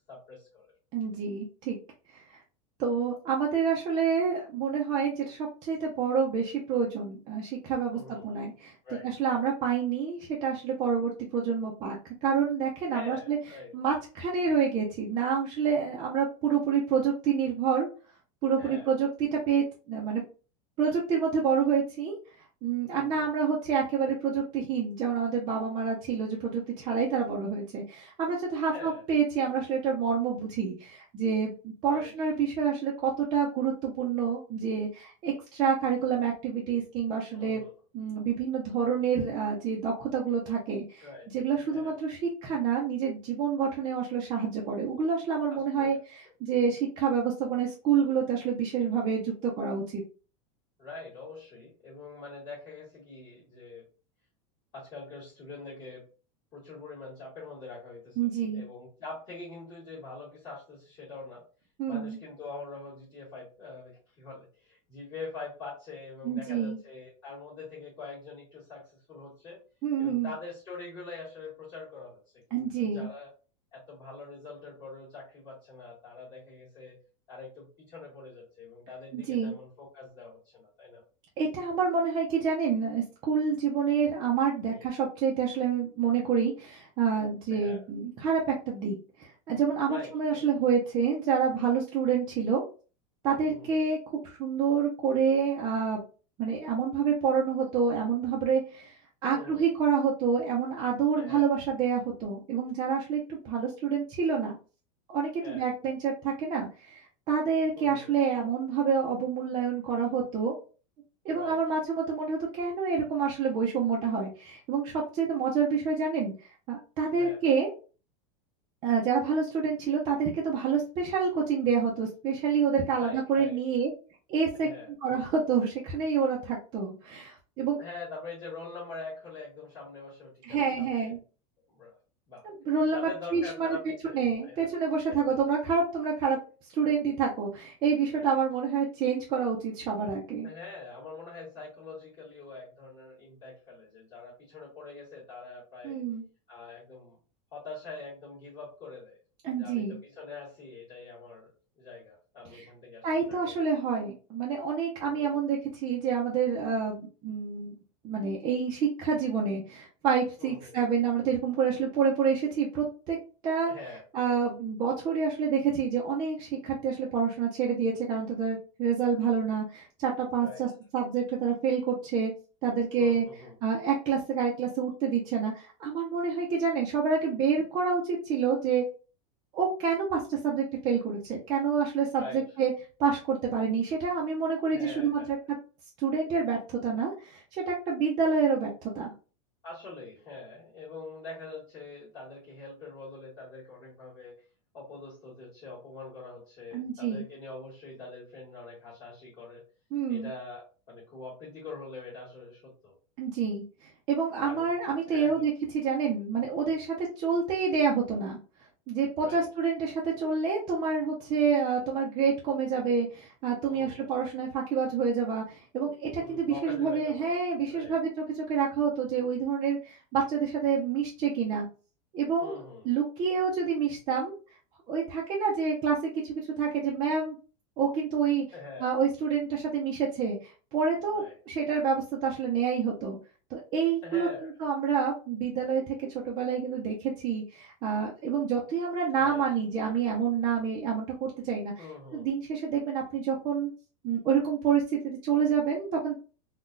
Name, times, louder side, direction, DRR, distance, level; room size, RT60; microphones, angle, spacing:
voice 1, 0.1-0.7 7.9-8.4 8.8-9.1 12.9-13.7 18.6-18.9 22.9-23.3 28.7-29.0 31.9-32.1 37.3-37.7 41.0-41.3 41.6-42.0 45.5-46.0 50.8-53.8 54.7-56.0 56.5-61.4 61.9-69.6 70.0-72.2 72.5-73.3 73.7-77.0 77.3-81.0 84.6-84.9 87.5-87.9 89.9-90.5 93.4-93.7 99.3-99.6 101.2-101.5 105.4-105.7 107.8-108.1 111.3-111.6 117.2-117.4 123.0-123.6 124.6-124.9 127.8-131.2 131.7-132.0 132.3-132.5 132.9-134.7 135.1-135.4 138.1-138.4 140.4-146.0 146.5-147.2 147.5-149.2 149.5-151.5 151.8-153.5 155.0-155.3 160.4-160.7 163.7-164.0 170.4-170.6 173.0-173.5 182.2-182.4 184.7-185.4 189.6-194.3 194.7-199.6 200.1-202.9 204.4-204.8 205.1-205.5 206.0-206.1 209.2-209.5 213.7-214.1 216.1-217.4 217.7-218.0 222.4-222.9 228.5-228.9 231.1-231.4 234.0-234.5 239.1-239.4 241.8-242.3, left 3 dB, 30° left, -9 dB, 1.3 m, -44 dB
voice 2, 0.9-1.8 2.1-2.4 2.8-8.7 9.0-12.0 12.2-13.4 13.7-17.9 18.4-20.2 20.8-22.2 22.6-37.6 37.9-41.1 41.3-50.0 58.2-58.6 61.8-62.2 66.2-66.8 69.8-70.3 72.5-73.1 79.1-79.5 81.4-92.6 93.2-96.0 96.4-104.6 105.1-110.5 111.2-117.7 118.8-123.9 124.3-124.7 125.0-127.8 130.5-131.2 132.4-133.8 134.1-136.4 136.7-140.5 145.8-146.2 149.4-150.0 152.5-152.6 153.0-157.7 158.0-163.2 163.4-163.7 164.1-172.3 172.6-173.3 173.6-178.8 179.5-182.7 183.0-185.2 186.0-189.1 196.7-197.3 199.9-200.3 203.2-208.4 208.9-218.1 218.4-221.7 222.1-222.6 222.8-224.3 224.9-226.0 226.2-227.4 227.8-228.4 228.8-233.2 233.5-241.8 242.1-243.7 244.0-246.1, right 6 dB, 25° right, -2 dB, 0.4 m, -28 dB
3.8 x 2.2 x 2.5 m, 0.36 s
supercardioid pair, 170°, 16 cm